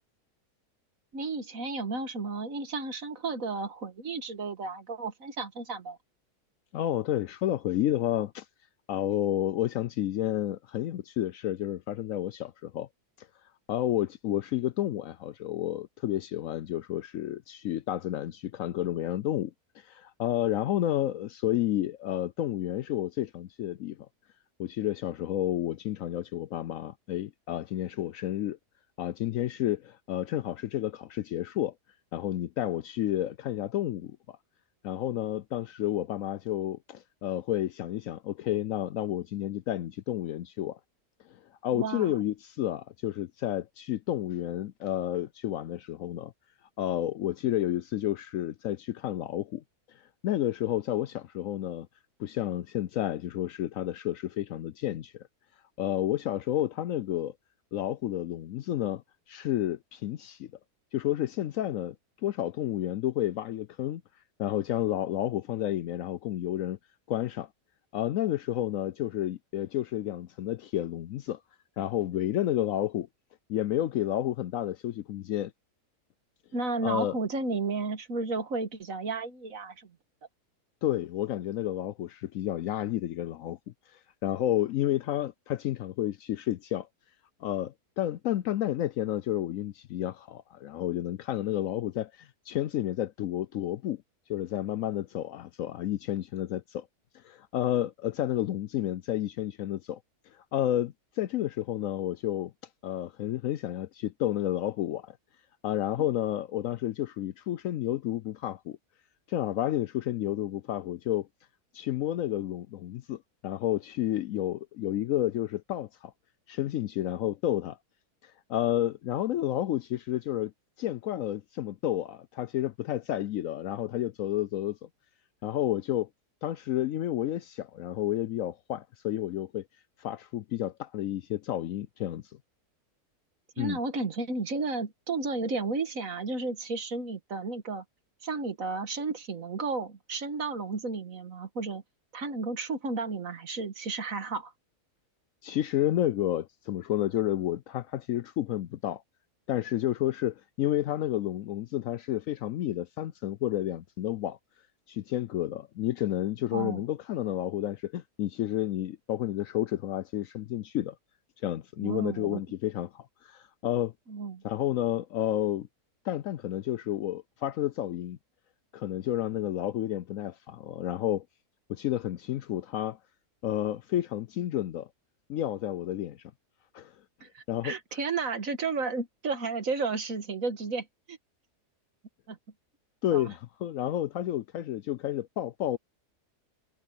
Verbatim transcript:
你以前有没有什么印象深刻的回忆之类的啊？跟我分享分享呗。哦，对，说到回忆的话，啊，我我想起一件很有趣的事，就是发生在我小时候。啊，我我是一个动物爱好者，我特别喜欢就说是去大自然去看各种各样的动物。呃，然后呢，所以呃，动物园是我最常去的地方。我记得小时候，我经常要求我爸妈，哎，啊，今天是我生日，啊，今天是呃，正好是这个考试结束，然后你带我去看一下动物吧。然后呢，当时我爸妈就呃会想一想，OK，那那我今天就带你去动物园去玩。啊，我记得有哇，一次啊，就是在去动物园呃去玩的时候呢，呃，我记得有一次就是在去看老虎。那个时候在我小时候呢，不像现在就说是它的设施非常的健全。呃，我小时候它那个老虎的笼子呢是平起的，就说是现在呢多少动物园都会挖一个坑，然后将老老虎放在里面，然后供游人观赏。啊、那个时候呢，就是呃就是两层的铁笼子，然后围着那个老虎，也没有给老虎很大的休息空间。那老呃，虎在里面是不是就会比较压抑呀、什么的？对，我感觉那个老虎是比较压抑的一个老虎，然后因为它它经常会去睡觉。呃，但但但那那天呢，就是我运气比较好啊，然后我就能看到那个老虎在圈子里面在踱踱步，就是在慢慢的走啊走啊，一圈一圈的在走。呃呃，在那个笼子里面在一圈一圈的走。呃，在这个时候呢，我就呃很很想要去逗那个老虎玩。啊，然后呢，我当时就属于初生牛犊不怕虎，正儿八经的初生牛犊不怕虎，就去摸那个笼笼子，然后去有有一个就是稻草伸进去，然后逗它。呃，然后那个老虎其实就是见惯了这么逗啊，它其实不太在意的，然后它就走走走走走。然后我就当时因为我也小，然后我也比较坏，所以我就会发出比较大的一些噪音，这样子。天呐，嗯。我感觉你这个动作有点危险啊！就是其实你的那个，像你的身体能够伸到笼子里面吗？或者它能够触碰到你吗？还是其实还好？其实那个怎么说呢，就是我它它其实触碰不到，但是就说是因为它那个笼笼子它是非常密的，三层或者两层的网去间隔的，你只能就说是能哦够看到那老虎，但是你其实你包括你的手指头啊，其实伸不进去的，这样子。你问的这个问哦题非常好。呃，哦然后呢，呃，但但可能就是我发出的噪音，可能就让那个老虎有点不耐烦了。然后我记得很清楚，它呃非常精准的尿在我的脸上，然后天呐，就这么，就还有这种事情，就直接对，然哇，后然后它就开始就开始抱抱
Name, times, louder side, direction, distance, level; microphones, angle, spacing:
voice 1, 1.1-6.0 41.7-42.1 76.5-79.9 106.0-106.1 133.6-137.8 138.2-141.8 142.1-144.5 156.5-156.8 161.8-162.4 164.1-164.4 177.2-181.2 182.3-182.4 183.1-183.2, right 3 dB, 60° right, 2.0 m, -33 dB
voice 2, 6.7-8.4 8.9-12.9 13.7-19.5 19.8-24.0 24.6-28.6 29.0-31.7 32.1-34.4 34.8-40.8 41.6-46.3 46.8-49.6 50.2-51.9 52.2-55.2 55.8-57.3 57.7-59.0 59.3-60.5 60.9-61.9 62.2-64.0 64.4-66.8 67.1-67.5 67.9-71.4 71.8-73.1 73.5-75.5 76.8-77.2 80.8-83.6 84.2-86.9 87.4-94.0 94.3-96.9 97.2-100.0 100.5-102.5 102.8-105.2 105.6-108.8 109.3-111.3 111.7-116.1 116.5-117.8 118.5-120.5 120.8-124.9 125.4-126.1 126.4-129.6 130.0-132.2 133.6-133.8 145.4-149.0 149.5-154.4 154.9-161.0 161.4-163.9 164.4-165.7 166.0-168.2 168.7-171.2 171.7-173.0 173.4-174.9 175.3-176.2 176.7-176.9 177.5-177.7 183.0-185.8, left 13 dB, 70° left, 0.9 m, -30 dB
omnidirectional pair, 1.7 m